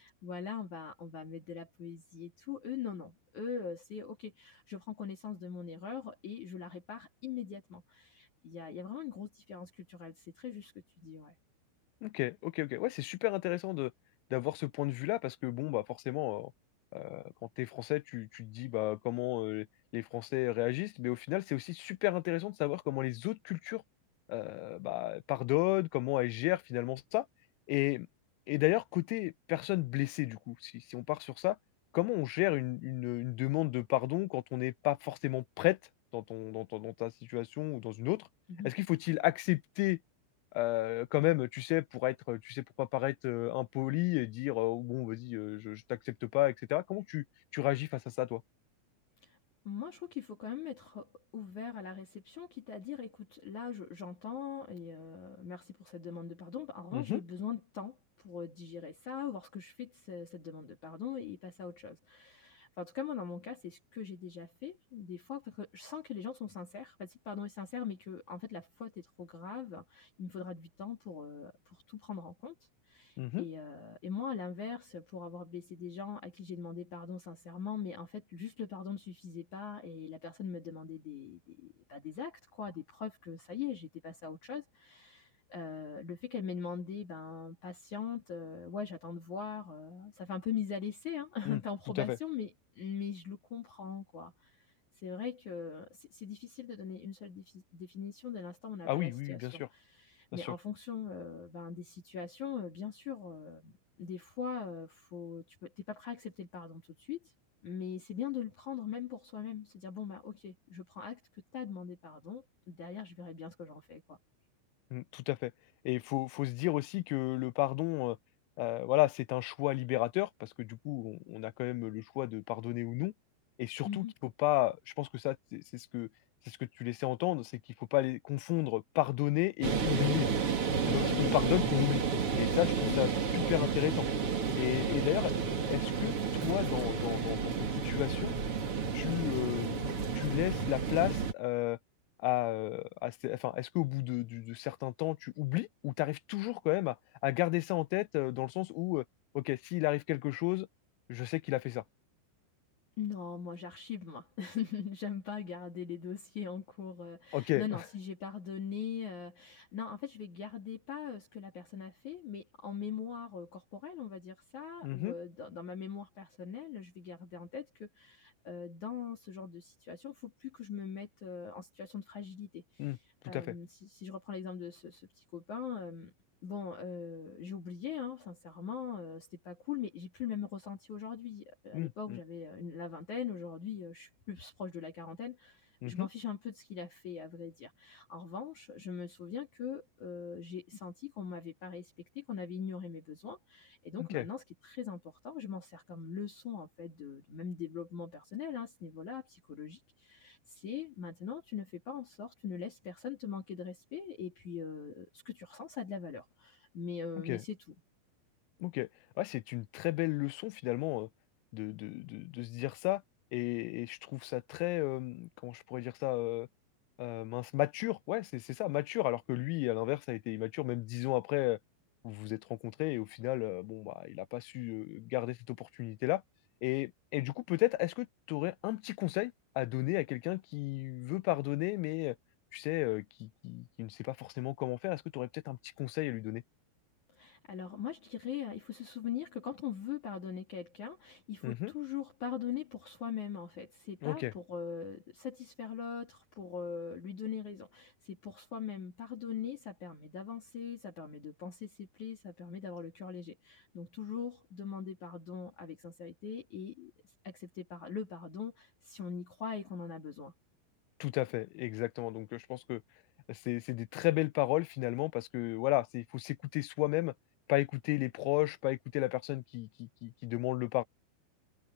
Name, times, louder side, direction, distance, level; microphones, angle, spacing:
voice 1, 0.0-10.7 11.0-11.3 38.5-38.7 49.2-49.4 49.6-58.0 58.2-72.5 72.9-92.5 92.8-94.5 95.0-103.7 104.0-107.2 107.6-111.2 111.5-114.2 123.8-124.1 131.1-131.4 132.8-133.1 153.0-175.0 175.3-176.1 176.4-207.6 237.2-256.9 257.2-260.3, left 7 dB, 45° left, 2.9 m, -41 dB
voice 2, 12.0-13.9 14.3-16.5 16.9-17.3 17.6-19.7 19.9-23.8 24.3-27.3 27.7-28.1 28.5-31.6 31.9-35.8 36.1-38.3 38.7-40.0 40.6-47.3 47.5-48.4 56.9-57.2 73.2-73.5 91.5-91.6 92.0-92.2 98.9-99.7 100.3-100.5 114.9-115.5 115.9-118.2 118.6-123.1 123.6-124.1 124.4-126.1 126.5-127.5 127.8-130.3 130.9-132.0 132.4-134.1 134.6-135.4 135.7-138.3 139.0-141.8 142.2-147.0 147.2-149.1 149.4-150.7 151.1-151.8 157.3-157.7 164.8-165.2 172.8-173.0 173.3-173.6 181.7-182.2 185.8-186.1 194.0-194.3 207.3-207.4 208.6-208.9 209.2-211.1 211.5-213.0 213.3-216.5 217.0-221.6 222.1-226.2 226.6-232.2 232.5-236.4 241.4-241.7 244.0-244.3 261.0-262.8 263.3-267.1 267.5-270.8, left 21 dB, 90° left, 3.3 m, -33 dB
sound 1, 129.6-141.3, right 6 dB, 50° right, 1.7 m, -31 dB
omnidirectional pair, 5.9 m